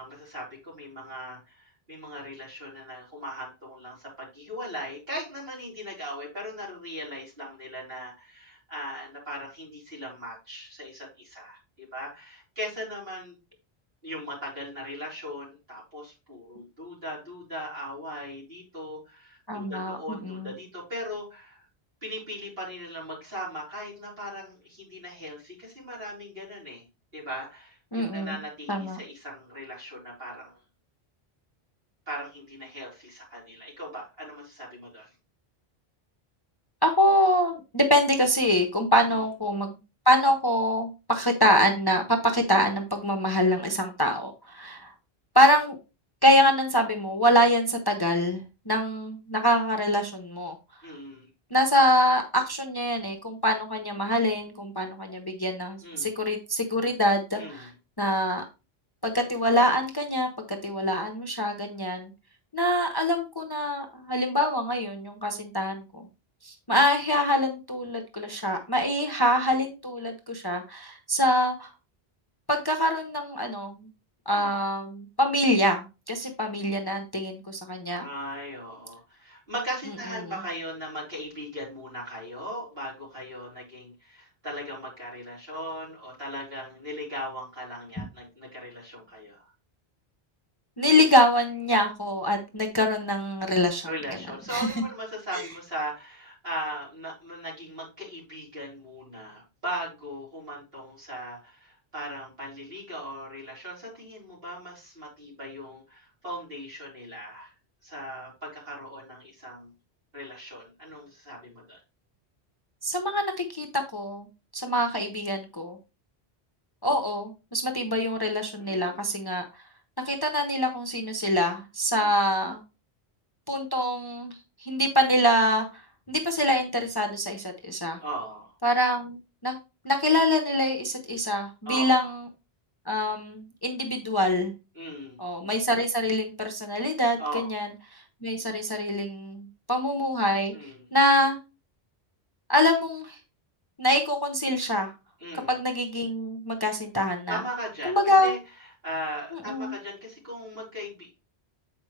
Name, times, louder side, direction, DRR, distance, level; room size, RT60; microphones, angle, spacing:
voice 1, 0.0-13.4 14.0-21.7 22.0-26.8 27.1-30.5 32.1-35.1 50.8-51.3 55.8-56.1 57.3-57.7 74.3-74.6 78.0-89.5 93.8-107.5 107.8-109.7 110.1-111.8 118.6-119.0 122.0-122.1 128.0-128.5 131.7-132.0 134.7-135.2 137.2-137.6 140.5-140.8 145.2-145.5 147.3-151.2, equal, 60° right, -6 dB, 4.4 m, -38 dB
voice 2, 19.5-20.5 27.9-28.4 28.7-29.0 36.8-39.8 40.1-44.9 45.3-45.7 46.2-50.5 51.5-57.7 58.0-58.4 59.0-62.1 62.5-65.8 66.4-71.7 72.5-73.9 74.3-78.1 90.8-93.9 94.5-94.7 95.3-95.4 112.8-113.7 113.9-114.3 114.5-115.8 116.8-119.4 120.0-122.6 123.5-124.3 124.6-125.7 126.1-128.0 128.6-129.2 129.4-129.5 129.8-132.2 132.9-134.5 135.2-137.7 137.9-141.4 142.5-143.2 143.8-144.9 145.5-147.4 147.8-148.3 149.5-149.7, equal, 25° left, 4 dB, 0.7 m, -25 dB
7.7 x 5.1 x 3.2 m, 0.29 s
omnidirectional pair, 1.1 m